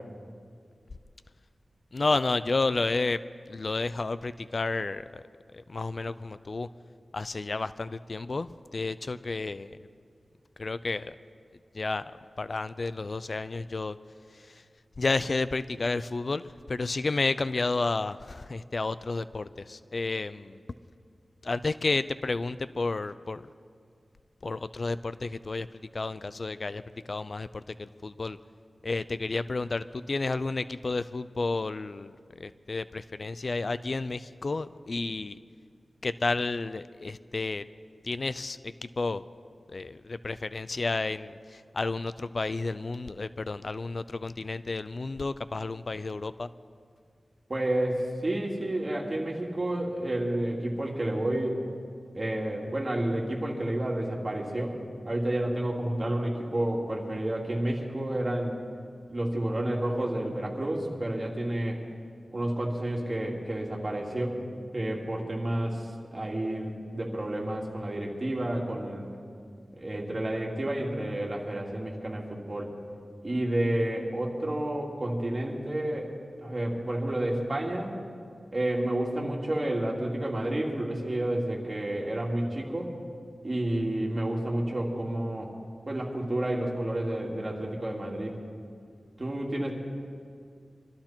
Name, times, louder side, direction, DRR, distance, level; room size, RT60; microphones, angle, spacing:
voice 1, 1.9-3.2 3.5-5.2 5.5-6.7 7.1-9.8 10.6-11.1 11.7-12.1 12.4-14.0 14.3-14.6 15.0-16.4 16.7-20.6 21.4-23.4 24.4-25.7 25.9-26.8 27.1-28.4 28.8-35.4 36.0-37.6 38.0-39.2 39.7-46.5, left 3 dB, 50° left, 14 dB, 0.4 m, -31 dB
voice 2, 47.5-51.6 52.1-54.8 55.0-58.6 59.1-61.8 62.3-64.4 64.7-65.8 66.1-69.1 69.7-72.7 73.2-76.1 76.4-77.9 78.5-82.9 83.4-85.5 85.9-88.4 89.2-89.7, right 1 dB, 35° right, -2 dB, 2.8 m, -30 dB
25.0 x 13.0 x 4.4 m, 2.2 s
wide cardioid pair, 75°, 0 cm